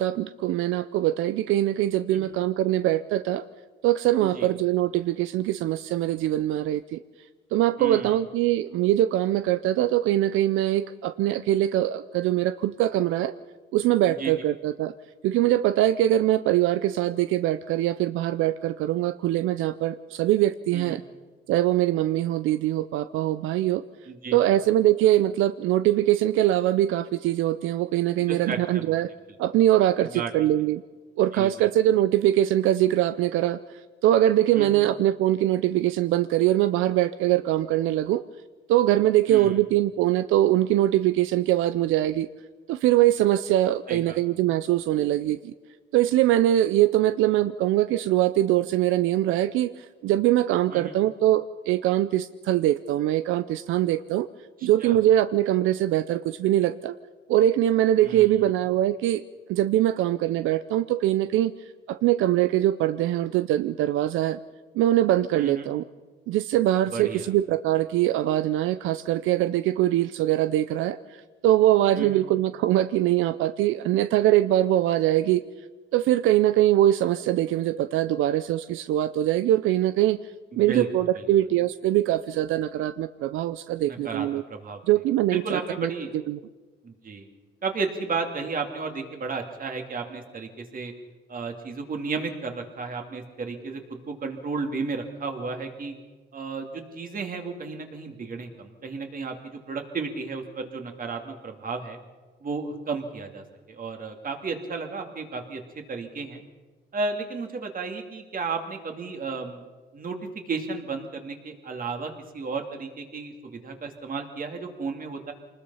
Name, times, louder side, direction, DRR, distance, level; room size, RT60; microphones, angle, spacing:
voice 1, 0.0-3.4 3.8-7.0 7.5-13.3 13.7-14.9 15.2-21.0 21.5-23.8 24.3-29.1 29.4-30.8 31.2-38.2 38.7-42.3 42.7-45.5 45.9-54.3 54.6-57.0 57.3-59.2 59.5-61.5 61.9-64.4 64.7-65.8 66.3-75.4 75.9-80.2 80.6-84.4 84.9-85.9 86.3-86.4, right 13 dB, 90° right, 13 dB, 0.5 m, -22 dB
voice 2, 7.8-8.2 14.1-14.3 20.7-21.0 24.1-24.4 28.2-28.9 30.0-30.3 31.3-31.7 34.5-34.8 39.3-39.6 43.9-44.2 50.7-50.9 54.6-55.0 58.0-58.5 65.4-65.7 66.9-67.3 71.9-72.2 80.5-80.9 81.1-81.3 83.8-84.8 85.3-86.1 86.8-87.3 87.6-90.9 91.3-93.8 94.1-95.9 96.3-102.0 102.4-105.6 105.9-106.4 106.9-109.6 109.9-115.3, right 4 dB, 45° right, 4 dB, 2.7 m, -33 dB
25.5 x 20.0 x 5.6 m, 1.4 s
cardioid pair, 90°, 20 cm